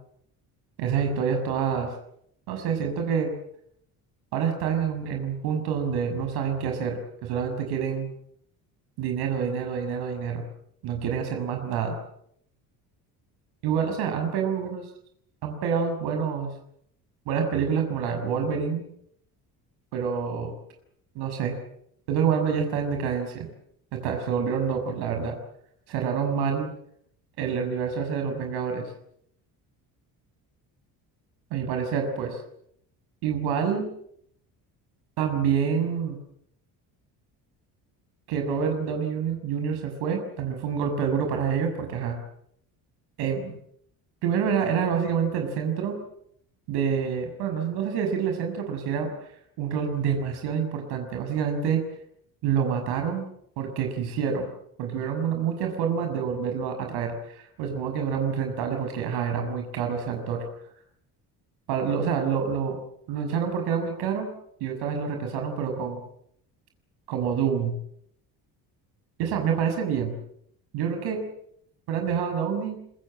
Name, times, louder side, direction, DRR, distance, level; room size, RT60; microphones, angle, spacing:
voice 1, 0.8-1.9 2.5-3.3 4.3-8.1 9.0-10.4 10.8-12.0 13.6-14.8 15.4-16.5 17.3-18.8 19.9-20.5 21.1-21.5 22.1-23.5 23.9-25.3 25.9-26.7 27.4-28.9 31.5-32.4 33.2-33.9 35.2-36.2 38.3-42.2 43.2-43.5 44.2-46.0 46.7-49.1 49.6-51.8 52.4-53.3 53.6-54.5 54.8-60.4 61.7-62.8 63.1-64.3 64.6-66.0 67.1-67.8 69.2-70.1 70.7-71.2 71.9-72.8, right 7 dB, 80° right, 4 dB, 6.5 m, -27 dB
27.0 x 22.5 x 7.7 m, 0.70 s
cardioid pair, 155°, 38 cm